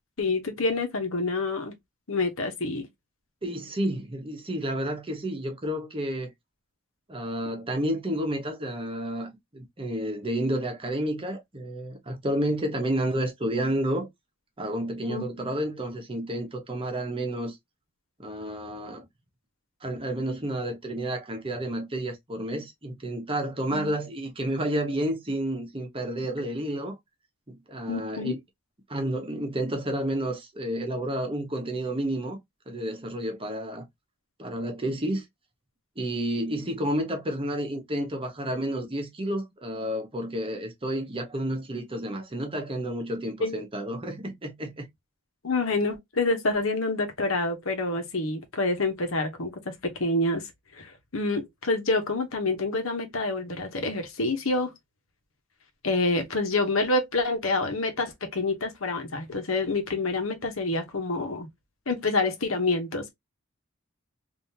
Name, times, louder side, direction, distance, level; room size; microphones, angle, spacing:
voice 1, 0.2-1.7 2.1-2.9 15.1-15.2 23.7-23.9 27.9-28.3 43.4-43.6 45.4-50.5 50.7-54.7 55.8-61.5 61.9-63.1, left 2 dB, 75° left, 1.0 m, -27 dB
voice 2, 3.4-6.3 7.1-14.1 14.6-17.6 18.2-19.1 19.8-26.9 27.5-28.4 28.9-32.4 32.7-33.8 34.4-35.2 36.0-44.9, right 1 dB, 25° right, 1.0 m, -30 dB
3.5 x 2.7 x 2.8 m
head